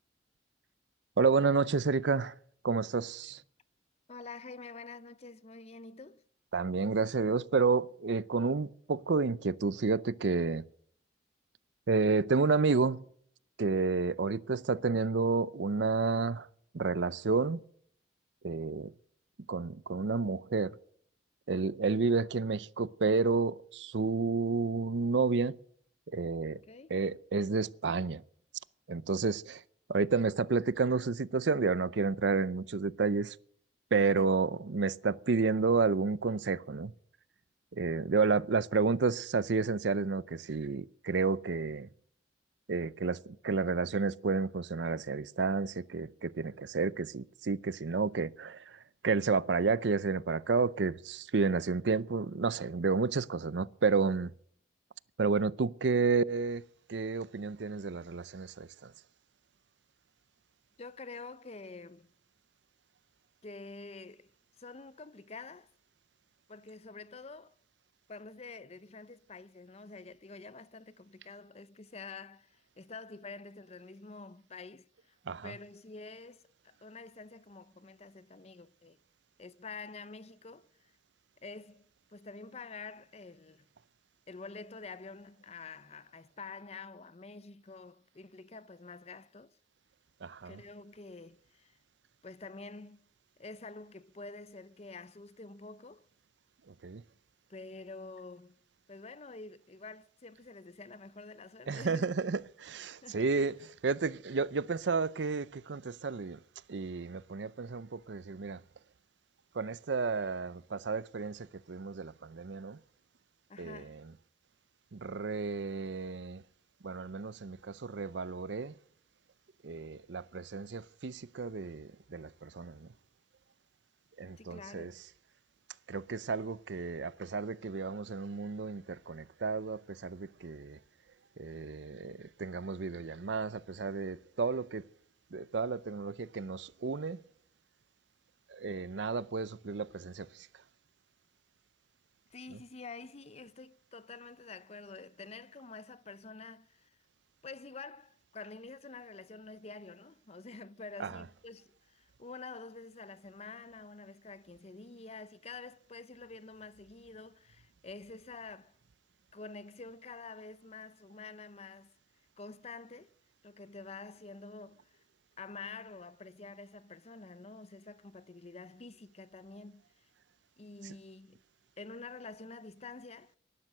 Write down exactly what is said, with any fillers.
Hola, buenas noches, Erika. ¿Cómo estás? Hola Jaime, buenas noches, muy bien, ¿y tú? También, gracias a Dios, pero eh, con un poco de inquietud. Fíjate que eh, tengo un amigo que ahorita está teniendo una relación eh, con, con una mujer. Él, él vive aquí en México, pero su novia Ok. eh, eh, es de España. Entonces, ahorita me está platicando su situación, yo no quiero entrar en muchos detalles, pero me está pidiendo algún consejo, ¿no? Eh, digo, la- las preguntas así esenciales, ¿no? Que si creo que, eh, que las, que las relaciones pueden funcionar hacia distancia, que, que tiene que hacer, que si sí, que si no, que, que él se va para allá, que ella se viene para acá, o que viven hace un tiempo, no sé, digo muchas cosas, ¿no? Pero, mm, pero bueno, ¿tú qué, qué opinión tienes de las relaciones a distancia? Yo creo que, que son complicadas porque sobre todo cuando es de, de diferentes países, ¿no? O sea, ya te digo, ya bastante complicado es que sea estados diferentes dentro del mismo país, Ajá. pero si es una distancia como comentas de tu amigo, que España, México, es pues también pagar el, el boleto de avión a, a España o a México, implica pues más gastos. Ajá. Creo que pues también es algo que puede ser que asuste un poco, Ok. pero pues bueno, i- igual siempre se les desea la mejor de las suertes. Sí, fíjate, yo, yo pensaba qué, qué contestarle y me ponía a pensar un poco y decir, mira, con esta pasada experiencia que tuvimos de la pandemia, ¿no? Ajá, Eh, re, bueno, al menos en mi caso, revaloré eh, la presencia física de, de las personas, ¿no? sí, claro. Entonces, creo que es algo que, a pesar de que vivamos en un mundo interconectado, a pesar de que eh, tengamos videollamadas, a pesar de todo lo que, de toda la tecnología que nos une, eh, nada puede suplir la presencia física, Sí, ¿no? sí, sí, ahí sí estoy totalmente de acuerdo. De tener como esa persona, pues igual cuando inicias una relación no es diario, ¿no? O sea, pero Ajá, sí, pues una o dos veces a la semana, una vez cada quince días y cada vez puedes irlo viendo más seguido. Es esa conexión cada vez más humana, más constante, lo que te va haciendo amar o apreciar a esa persona, ¿no? O sea, esa compatibilidad física también. sí, Y en una relación a distancia,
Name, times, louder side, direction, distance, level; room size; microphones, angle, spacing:
voice 1, 1.2-2.3 2.6-3.4 6.5-10.6 11.9-13.1 13.6-16.5 16.7-17.6 18.4-18.9 19.5-20.8 21.5-25.6 26.1-26.6 26.9-28.2 28.9-29.6 29.9-33.4 33.9-36.9 37.7-41.9 42.7-54.3 55.2-56.6 56.9-58.9 75.3-75.5 90.2-90.6 96.7-97.0 101.7-106.4 106.7-108.6 109.5-112.8 113.6-114.1 114.9-116.4 116.8-118.7 119.6-122.9 124.2-124.9 125.9-130.8 131.4-134.8 135.3-137.2 138.5-140.5 142.5-142.6 151.0-151.2, right 4 dB, 80° right, 0.6 m, -31 dB
voice 2, 4.1-6.2 14.3-14.4 26.5-27.0 33.9-34.3 60.8-62.1 63.4-64.3 64.6-65.7 66.5-67.6 68.1-75.2 75.4-79.0 79.4-80.9 81.4-81.8 82.1-83.7 84.3-89.6 90.4-91.8 92.2-93.0 93.4-96.0 97.5-98.6 98.9-102.0 103.0-103.3 113.5-114.0 124.4-125.0 142.3-147.0 147.4-158.7 159.3-161.9 162.4-163.1 163.4-164.9 165.4-169.8 170.6-171.4 171.8-173.3, left 3 dB, 35° left, 0.6 m, -48 dB
18.0 x 12.0 x 6.6 m
head